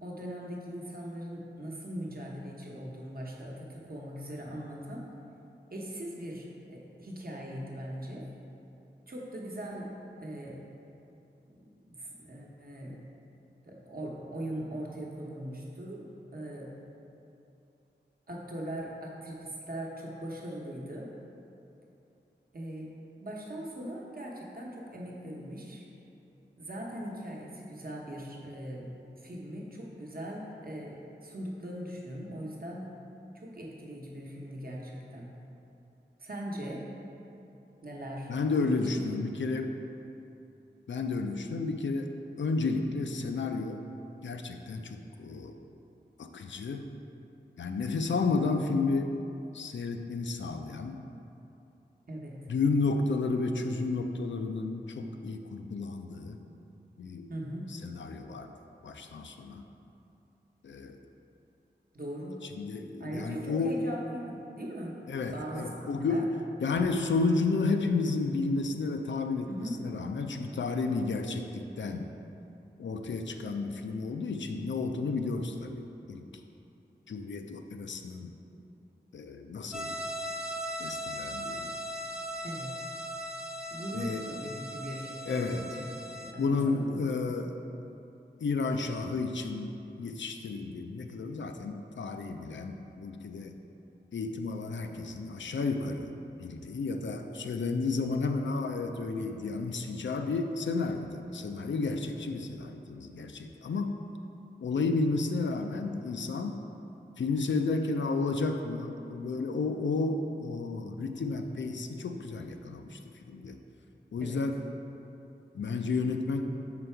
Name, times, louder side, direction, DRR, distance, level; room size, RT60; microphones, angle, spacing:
voice 1, 0.0-5.1 5.7-8.2 9.1-9.9 10.2-10.6 11.5-13.0 13.6-16.7 18.3-21.1 22.5-22.9 23.2-25.8 26.6-28.9 29.2-32.9 33.3-35.3 36.2-36.8 37.8-38.3 38.6-39.0 52.1-52.4 57.3-57.7 61.9-62.3 63.0-64.9 65.3-66.2 69.5-69.8 82.4-82.7 83.7-85.7 86.1-87.0 114.2-114.4, equal, 50° right, -2 dB, 0.9 m, -40 dB
voice 2, 38.3-39.7 40.9-43.9 44.2-45.6 46.2-46.8 47.6-49.1 49.5-51.0 52.5-56.4 57.0-57.3 57.7-58.5 58.8-59.7 60.6-61.0 62.4-63.8 65.1-66.3 66.6-72.1 72.8-76.3 77.1-78.3 79.1-80.0 80.8-81.8 83.9-84.2 85.3-85.7 86.4-87.6 88.4-93.6 94.1-96.1 96.4-104.0 104.6-106.6 107.2-113.6 114.1-114.6 115.5-116.4, left 3 dB, 80° left, 6 dB, 0.4 m, -32 dB
sound 1, 79.7-86.3, equal, 5° right, 0.4 m, -38 dB
5.6 x 3.9 x 4.4 m, 2.8 s
wide cardioid pair, 60°, 19 cm